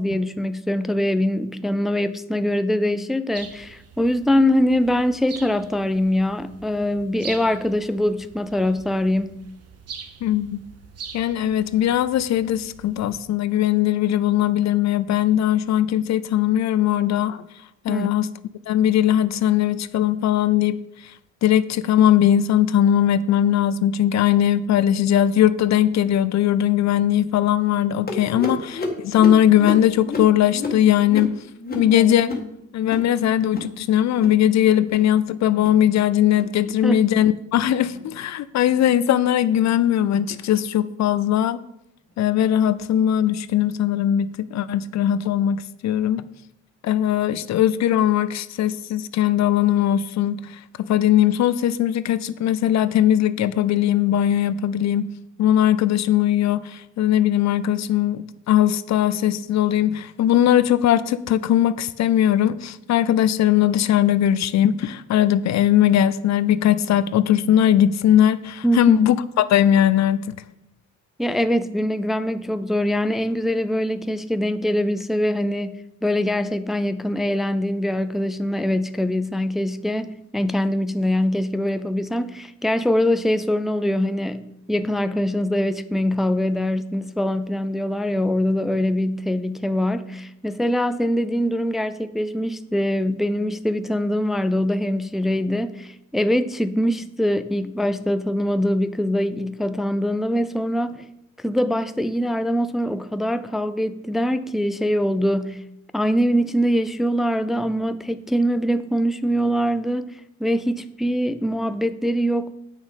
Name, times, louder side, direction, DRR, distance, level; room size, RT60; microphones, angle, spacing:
voice 1, 0.0-9.4 17.9-18.1 31.8-32.1 36.8-37.0 68.6-69.0 71.2-101.1 101.4-105.6 105.9-110.1 110.4-112.5, equal, ahead, 11 dB, 0.4 m, -23 dB
sound 1, 3.3-13.2, right 6 dB, 55° right, 1.2 m, -43 dB
voice 2, 10.2-10.6 11.1-17.4 17.8-18.3 18.7-21.1 21.4-31.4 31.7-32.4 32.7-41.6 42.2-46.2 46.8-55.1 55.4-70.4, left 11 dB, 65° left, 15 dB, 0.6 m, -19 dB
sound 2, 28.1-33.1 33.4-33.8 34.0-34.4 34.7-35.1 35.5-35.8 36.2-36.6 37.0-37.3 37.8-38.1 38.7-38.9 39.5-39.7 40.4-40.5 41.2-41.3, left 2 dB, 30° left, 1.8 m, -32 dB
8.4 x 6.3 x 5.4 m, 0.82 s
cardioid pair, 90°, 30 cm